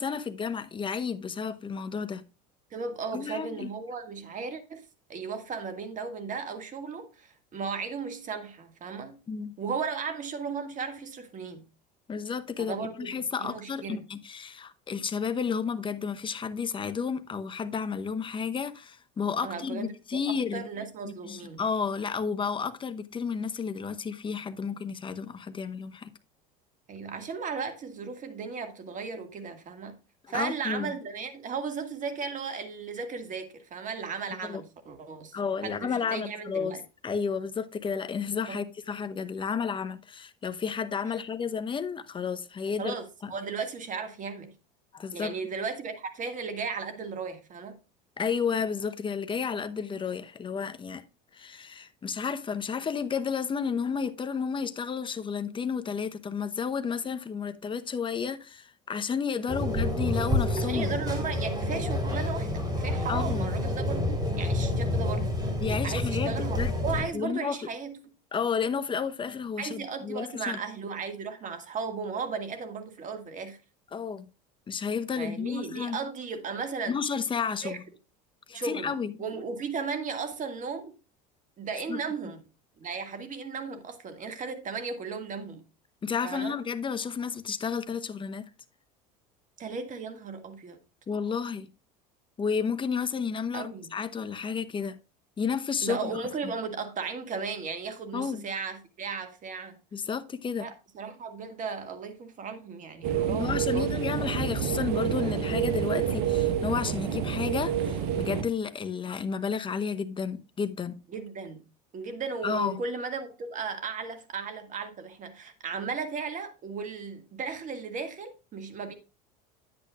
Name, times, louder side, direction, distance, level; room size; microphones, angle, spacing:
voice 1, 0.0-2.2 3.1-3.7 9.3-9.5 12.1-20.7 21.0-26.1 30.3-30.9 34.4-34.6 35.3-36.8 37.0-43.0 43.2-43.3 44.9-45.4 48.2-51.0 51.3-60.9 63.1-63.5 65.6-66.7 67.1-67.6 68.3-70.6 73.9-74.2 74.7-76.0 76.9-77.8 78.5-79.3 81.9-82.0 86.0-88.5 91.1-91.7 92.4-95.0 95.4-96.2 98.1-98.4 99.9-100.7 103.3-111.0 112.4-112.8, left 6 dB, 25° left, 0.8 m, -32 dB
voice 2, 2.7-9.2 9.6-11.6 12.6-14.0 19.4-21.6 26.9-30.0 30.3-35.3 35.6-36.8 38.5-38.6 42.8-44.5 45.1-47.7 59.6-59.9 60.6-66.6 66.8-68.0 69.6-73.6 75.1-77.0 77.6-77.8 78.5-78.9 79.2-80.9 81.6-82.4 82.8-85.6 86.2-86.5 89.6-90.8 93.5-93.9 95.8-99.7 100.6-104.0 111.1-111.7 111.9-118.9, right 5 dB, 40° right, 1.8 m, -36 dB
sound 1, 59.5-67.0, left 1 dB, 20° right, 2.9 m, -28 dB
sound 2, 103.0-108.4, right 8 dB, 70° right, 1.2 m, -28 dB
9.9 x 8.6 x 2.4 m
hypercardioid pair, 90°, 21 cm